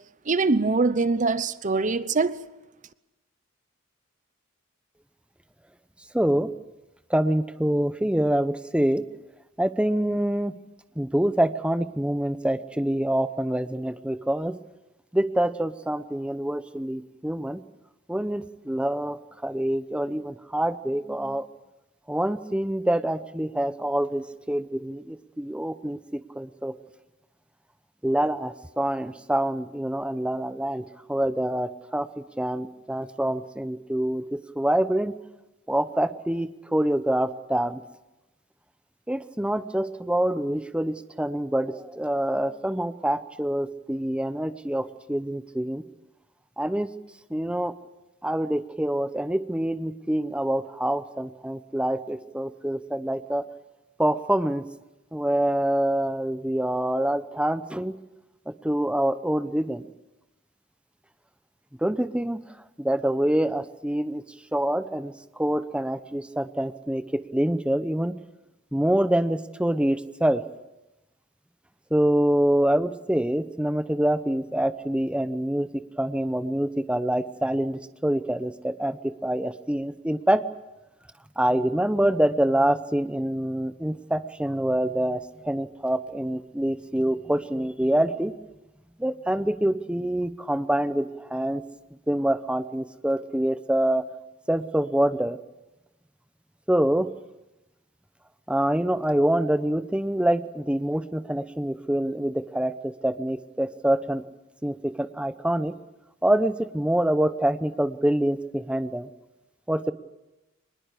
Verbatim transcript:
even more than the story itself? So, coming to here, I would say, I think those iconic moments actually often resonate because they touch on something universally human. When it's love, courage, or even heartbreak, or one scene that actually has always stayed with me is the opening sequence of La La Sound, sound, you know, and La La Land, where the traffic jam transforms into this vibrant, perfectly choreographed dance. It's not just about visually stunning, but it uh, somehow captures the energy of chasing dreams amidst, you know, everyday chaos, and it made me think about how sometimes life itself feels like a performance where we all are dancing to our own rhythm. Don't you think that the way a scene is shot and scored can actually sometimes make it linger even more than the story itself? So I would say cinematography is actually and music talking about music are like silent storytellers that amplify a scene. In fact, I remember that the last scene in Inception where the spinning top in leaves you questioning reality. That ambiguity combined with Hans Zimmer haunting score creates a sense of wonder. So, uh, you know, I wonder, do you think like the emotional connection you feel with the characters that makes a certain scenes become iconic, or is it more about technical brilliance behind them? What's it?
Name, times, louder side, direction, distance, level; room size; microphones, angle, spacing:
voice 1, 0.3-2.4, right 3 dB, 40° right, 0.8 m, -23 dB
voice 2, 6.1-6.5 7.1-9.0 9.6-10.5 11.0-14.6 15.1-17.6 18.1-21.5 22.1-26.8 28.0-35.2 35.7-37.8 39.1-45.8 46.6-46.9 47.3-47.7 48.2-53.4 54.0-54.6 55.1-58.0 58.5-59.9 61.8-62.4 62.8-64.2 64.5-68.1 68.7-70.4 71.9-80.4 81.4-88.3 89.0-91.6 92.1-94.0 94.5-95.4 96.7-97.1 98.5-104.2 104.6-105.7 106.2-109.1 109.7-109.9, right 1 dB, 5° right, 0.8 m, -26 dB
24.5 x 21.0 x 8.4 m
head